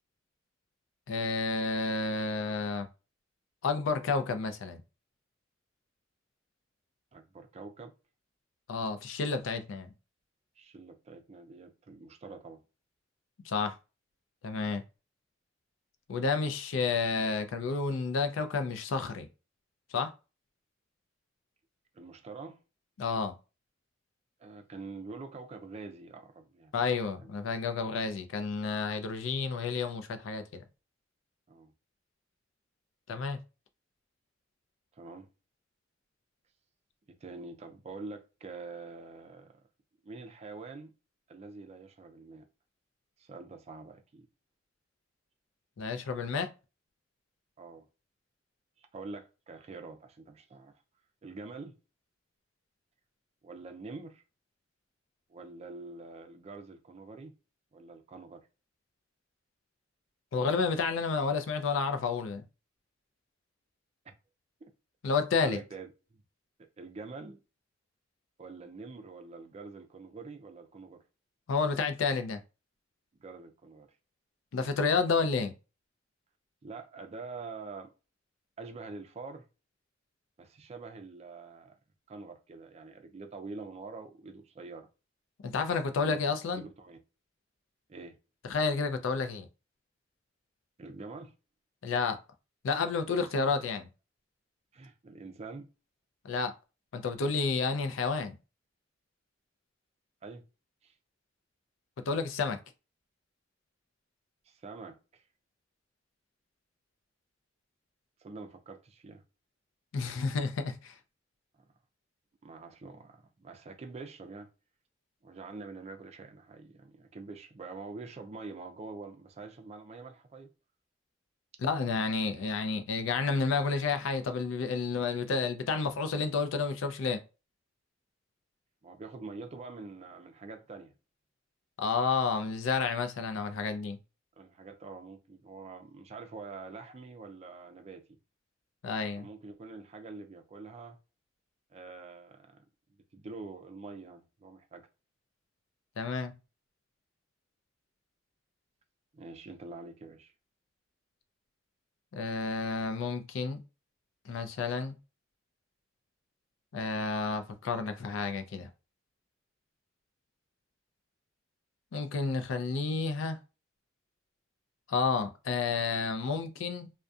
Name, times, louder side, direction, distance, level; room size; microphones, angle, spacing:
voice 1, 1.1-2.9 3.6-4.8 8.7-9.9 13.5-13.7 14.4-14.8 16.1-19.3 19.9-20.1 23.0-23.4 26.7-30.6 33.1-33.4 45.8-46.5 60.3-62.4 65.0-65.6 71.5-72.4 74.5-75.5 85.4-86.6 88.4-89.5 91.8-92.2 92.6-93.9 96.2-96.5 96.9-98.4 102.1-102.6 109.9-110.9 121.6-127.2 131.8-134.0 138.8-139.3 146.0-146.3 152.1-153.6 154.3-154.9 156.7-158.7 161.9-163.4 164.9-166.9, left 4 dB, 90° left, 0.4 m, -30 dB
voice 2, 7.1-7.9 10.6-12.6 21.9-22.6 24.4-26.7 27.2-27.3 31.5-31.7 35.0-35.3 37.1-39.6 40.0-40.9 41.3-42.5 43.2-44.3 47.6-47.9 48.8-50.7 51.2-51.8 53.4-54.2 55.3-57.3 57.7-58.5 64.1-64.2 64.6-64.7 65.4-66.2 66.8-67.4 68.4-71.0 73.2-73.9 76.6-77.9 78.6-79.5 80.4-81.8 82.1-84.9 85.9-86.2 86.6-87.0 87.9-88.2 90.8-91.3 93.1-93.5 94.7-95.7 100.2-100.4 100.8-100.9 104.5-105.2 108.2-109.2 112.4-114.5 115.2-120.5 122.4-122.5 128.8-130.9 134.4-138.2 139.2-141.0 141.7-142.6 143.1-144.9 149.1-150.3, right 3 dB, 35° right, 0.4 m, -45 dB
2.6 x 2.1 x 2.3 m
head